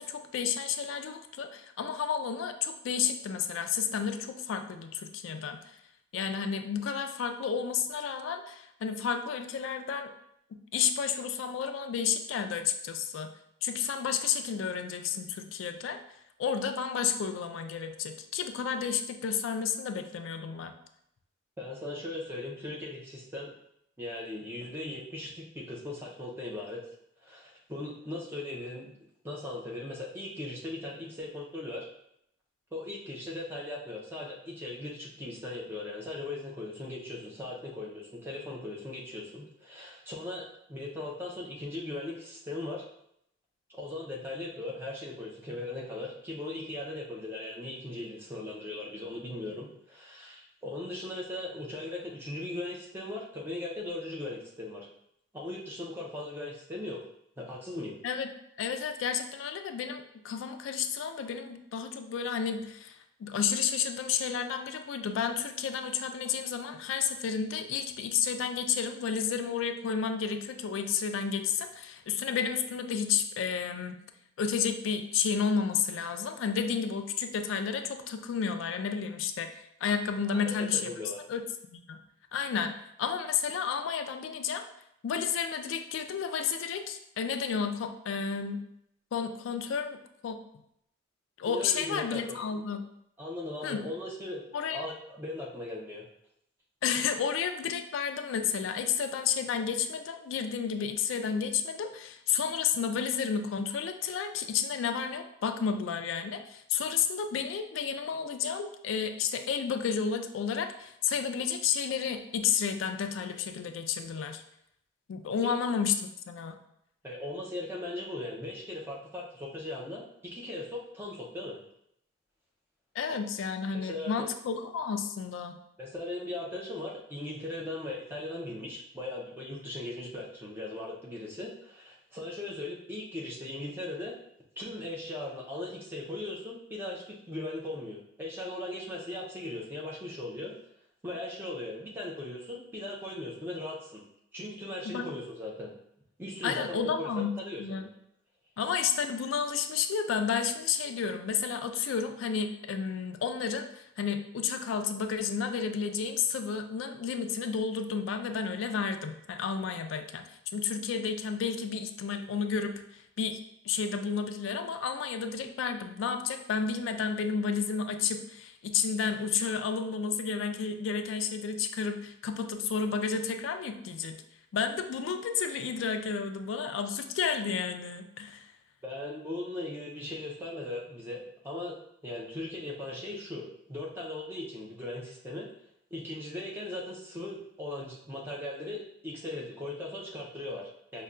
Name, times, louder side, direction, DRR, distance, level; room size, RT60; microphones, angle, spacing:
voice 1, 0.0-5.6 6.1-10.1 10.7-13.3 13.6-16.0 16.4-20.7 58.0-58.3 58.6-74.0 74.4-80.8 81.3-82.0 82.3-84.7 85.0-88.6 89.1-90.4 91.4-92.8 93.6-93.8 94.5-94.8 96.8-114.4 115.1-116.6 123.0-125.6 144.9-145.1 146.4-147.3 147.6-147.9 148.6-163.4 163.6-174.2 174.5-178.5, left 6 dB, 80° left, 8 dB, 0.3 m, -31 dB
voice 2, 21.6-23.5 24.0-26.8 27.2-28.9 29.2-31.9 32.7-42.8 43.7-54.9 55.3-57.0 57.4-58.0 80.3-81.2 91.4-92.4 93.2-94.4 94.7-96.1 115.4-115.5 117.0-121.6 123.7-124.1 125.8-134.2 134.6-140.5 141.0-144.0 144.3-145.7 146.2-147.9 178.8-181.7 182.0-185.5 185.9-191.0, left 2 dB, 10° right, -3 dB, 0.6 m, -39 dB
5.3 x 2.2 x 2.4 m, 0.75 s
head